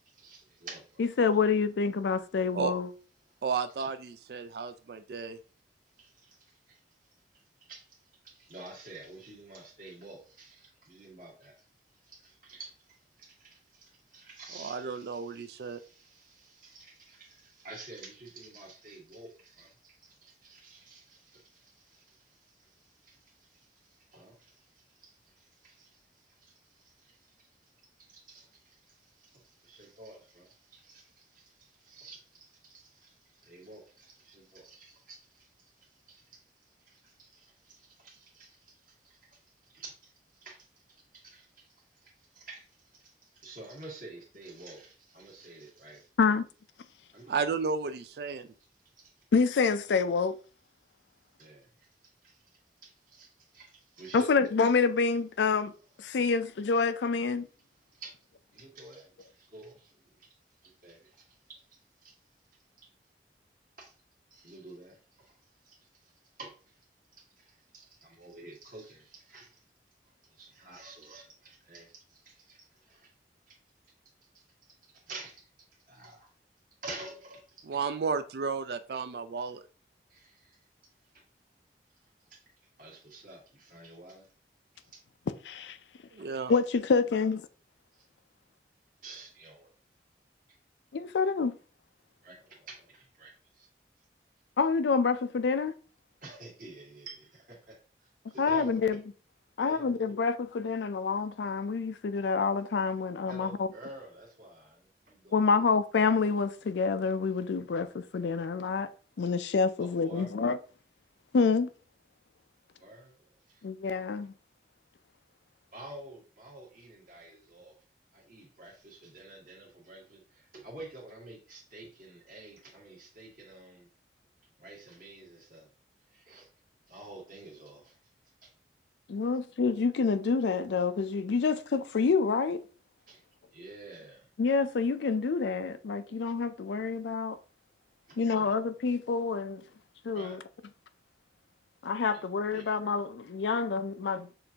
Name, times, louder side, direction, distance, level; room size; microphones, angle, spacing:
voice 1, 0.1-1.0 3.8-3.9 6.0-6.4 6.7-6.8 7.7-8.0 8.2-11.5 12.0-12.7 13.2-22.2 22.8-26.0 26.4-26.5 26.8-27.5 28.1-33.1 33.4-35.5 36.1-36.2 36.9-39.2 39.7-40.1 40.4-40.6 41.1-41.7 42.0-42.6 42.9-46.1 47.1-47.3 51.4-51.7 52.2-52.3 52.8-54.3 57.9-58.1 58.5-59.9 60.2-60.3 60.6-61.1 61.5-61.6 62.0-62.1 63.8-63.9 64.3-65.3 65.6-65.8 66.4-66.5 67.4-69.5 70.3-73.1 73.5-73.6 75.1-75.4 75.9-76.3 76.8-77.4 80.1-80.6 82.3-82.4 82.8-84.3 84.9-85.0 89.0-89.7 92.2-93.7 96.2-97.8 98.3-98.8 99.6-99.9 103.3-105.6 110.0-110.3 112.8-113.1 113.5-113.6 115.7-117.7 118.1-123.9 124.6-125.7 126.1-126.5 126.9-128.0 128.4-128.5 133.1-133.2 133.5-134.3 138.1-138.5 140.1-140.4 142.5-142.7, right 2 dB, 50° right, 1.6 m, -49 dB
voice 2, 1.0-2.9 46.2-46.4 49.3-50.4 54.1-55.7 56.0-57.5 85.4-85.8 86.5-87.5 90.9-91.5 94.6-95.7 98.4-99.0 99.6-103.7 105.3-108.9 109.2-110.6 111.3-111.7 113.6-114.3 129.1-132.6 134.4-137.4 138.2-139.6 140.0-140.4 141.8-144.3, left 5 dB, 85° left, 0.4 m, -27 dB
voice 3, 3.4-5.4 14.5-15.8 47.3-48.5 77.6-79.6 86.1-86.5, right 5 dB, 65° right, 0.3 m, -33 dB
6.3 x 2.6 x 2.8 m
head